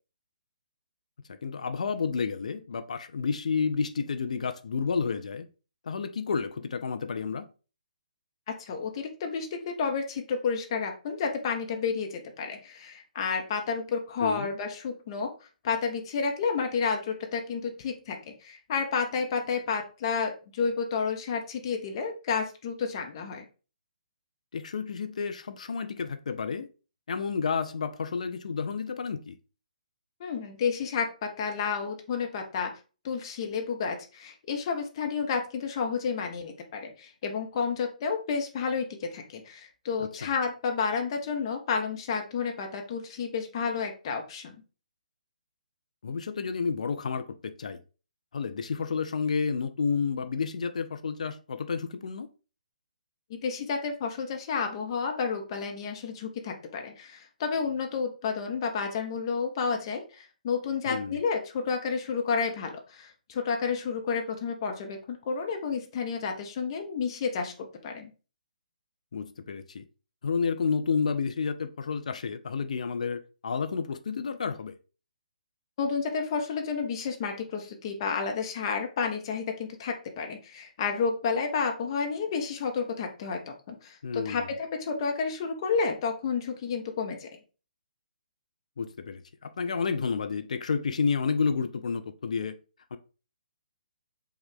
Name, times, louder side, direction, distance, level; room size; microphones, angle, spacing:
voice 1, 1.3-5.5 5.8-7.5 14.2-14.5 24.5-26.7 27.1-29.4 40.0-40.3 46.0-47.8 48.3-52.3 60.9-61.2 69.1-69.8 70.2-74.8 84.0-84.5 88.8-92.6 92.9-93.0, left 5 dB, 55° left, 0.5 m, -30 dB
voice 2, 8.5-15.3 15.6-23.4 30.2-32.7 33.0-44.5 53.4-68.1 75.8-87.3, left 5 dB, 35° left, 0.8 m, -31 dB
5.1 x 2.4 x 3.6 m
figure-of-eight pair, 135°, 4 cm